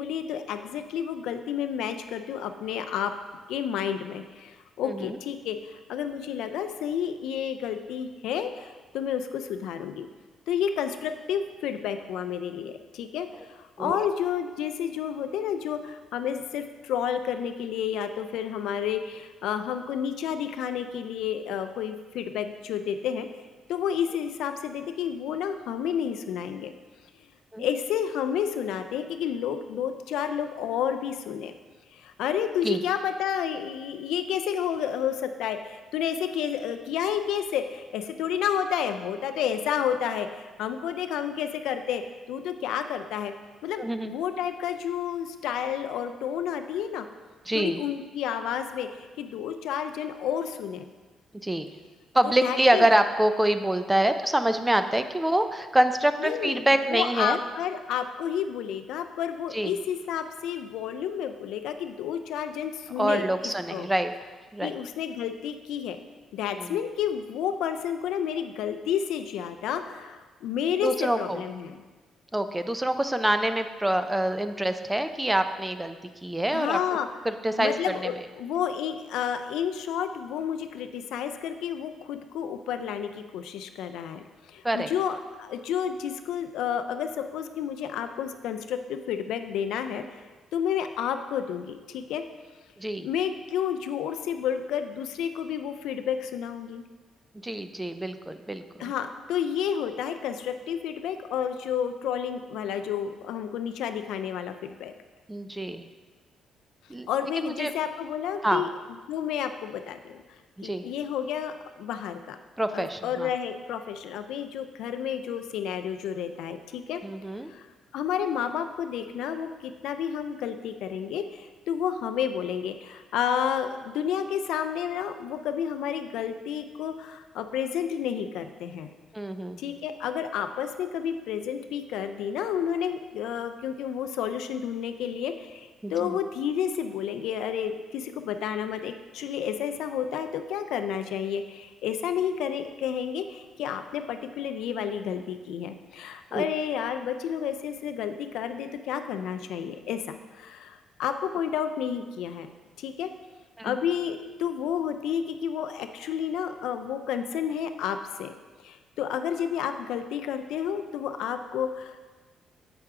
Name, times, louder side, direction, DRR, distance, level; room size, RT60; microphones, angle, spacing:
voice 1, 0.0-3.1 3.5-10.1 10.5-26.7 27.6-31.5 31.9-42.0 42.3-43.3 43.6-47.1 47.5-50.9 52.2-52.9 56.2-56.6 56.9-63.9 64.6-66.0 66.3-71.8 76.5-77.1 77.6-92.2 93.0-96.8 98.8-104.9 107.1-108.7 109.1-112.4 112.7-117.0 117.5-117.7 117.9-128.9 129.6-152.5 152.8-153.1 153.6-158.3 158.6-162.1, left 8 dB, 85° left, 8 dB, 0.4 m, -31 dB
voice 2, 4.8-5.2 13.8-14.0 27.5-27.7 32.6-32.8 43.8-44.1 47.5-47.8 51.4-51.7 52.1-57.4 59.5-59.8 63.0-64.1 64.5-64.7 66.6-66.8 70.8-71.4 72.3-76.8 77.2-77.7 84.6-84.9 92.8-93.1 97.4-98.9 105.3-105.9 106.9-107.1 107.4-107.7 108.4-108.7 110.6-110.9 112.6-113.3 117.0-117.5 129.1-129.6 135.8-136.2 146.3-146.4 153.6-153.8, right 1 dB, 10° right, 9 dB, 0.4 m, -26 dB
7.8 x 5.7 x 3.6 m, 1.3 s
cardioid pair, 90°, 0 cm